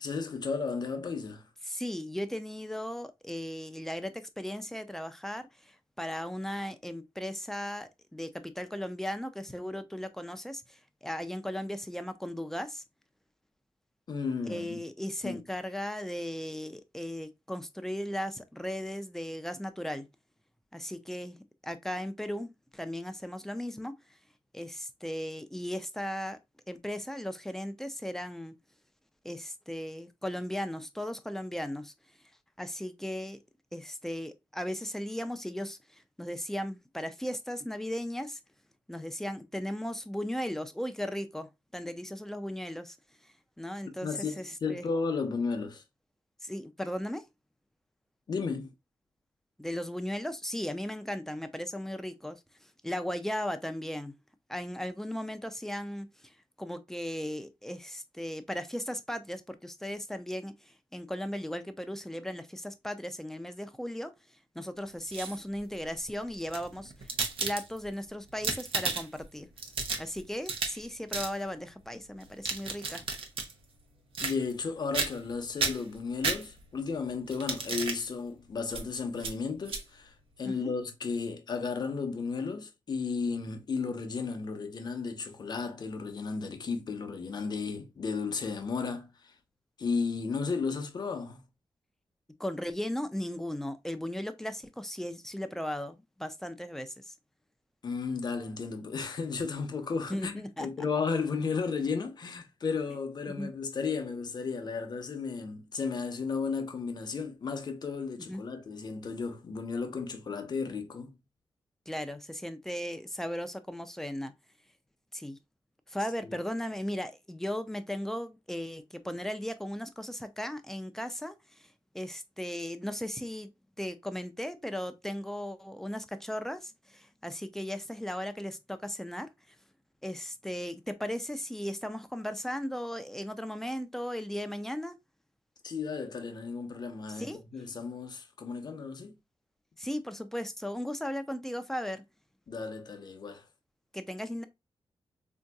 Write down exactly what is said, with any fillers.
¿Sí has escuchado la bandeja paisa? Sí, yo he tenido eh, la grata experiencia de trabajar para una empresa de capital colombiano que seguro tú la conoces. Allá en Colombia se llama Condugas Mm, eh, y se sí. encarga de eh, construir las redes de gas natural. Así que acá en Perú también hacemos lo mismo. Este, y esta empresa, los gerentes eran este, colombianos, todos colombianos. Así que este, a veces salíamos y ellos nos decían, para fiestas navideñas, nos decían, tenemos buñuelos. Uy, qué rico, tan deliciosos los buñuelos, ¿no? Entonces, Así, este, cierto, los buñuelos. sí, perdóname, Dime. de los buñuelos, sí, a mí me encantan, me parecen muy ricos. La guayaba también. En algún momento hacían como que este para fiestas patrias, porque ustedes también en Colombia, al igual que Perú, celebran las fiestas patrias en el mes de julio. Nosotros hacíamos una integración y llevábamos platos de nuestros países para compartir. Así que sí, sí he probado la bandeja paisa, me parece muy rica. De hecho, ahora que hablaste de los buñuelos, últimamente, bueno, he visto bastantes emprendimientos en Ujú. los que agarran los buñuelos y, y los rellenan, los rellenan de chocolate, los rellenan de arequipe, los rellenan de, de dulce de mora. Y no sé, ¿los has probado? Con relleno, ninguno. El buñuelo clásico sí, es- sí lo he probado bastantes veces. Mm, dale, entiendo. Pues, yo tampoco he probado el buñuelo relleno, pero, pero me Ujú, gustaría, me gustaría. La verdad se me, se me hace una buena combinación, más que todo el de ujú. chocolate, siento yo. Buñuelo con chocolate rico. Claro, se siente sabroso como suena. Sí. Faber, Sí. perdóname, mira, yo me tengo eh, que poner al día con unas cosas acá en casa. Este, no sé si te comenté, pero tengo unas cachorras, así que ya esta es la hora que les toca cenar. Este, ¿te parece si estamos conversando en otro momento, el día de mañana? Sí, dale, dale, no hay ningún problema. ¿Sí? Entonces estamos comunicándonos, ¿sí? Sí, por supuesto. Un gusto hablar contigo, Faber. Dale, dale, igual. Que tengas linda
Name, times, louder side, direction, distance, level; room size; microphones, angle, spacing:
voice 1, 0.0-1.5 14.1-14.8 15.2-15.4 44.0-45.8 48.3-48.7 74.2-89.3 89.8-91.4 97.8-111.1 116.2-116.4 135.6-139.1 142.5-143.4, left 5 dB, 50° left, 0.6 m, -34 dB
voice 2, 1.7-12.8 14.5-20.1 20.7-23.9 24.5-26.4 26.7-28.5 29.2-31.9 32.6-33.4 33.7-38.4 38.9-43.0 43.2-44.9 46.4-47.2 49.6-54.1 54.5-64.1 64.6-67.1 67.4-69.5 70.0-73.0 80.4-80.7 92.4-97.1 100.1-100.9 103.3-103.5 108.2-108.4 111.9-114.3 115.1-115.4 115.9-121.7 121.9-123.5 123.8-129.6 130.0-135.0 137.1-137.4 139.8-142.0 143.9-144.4, equal, 5° left, 0.4 m, -37 dB
sound 1, 64.9-65.6 66.3-67.9 68.3-69.2 69.6-70.8 71.1-71.3 72.2-73.5 74.1-74.7 74.9-75.3 75.6-76.8 77.3-78.0 78.7-78.8 79.2-79.3 79.7-79.8, right 4 dB, 75° right, 0.7 m, -33 dB
3.8 x 2.6 x 2.2 m
wide cardioid pair, 125°, 9 cm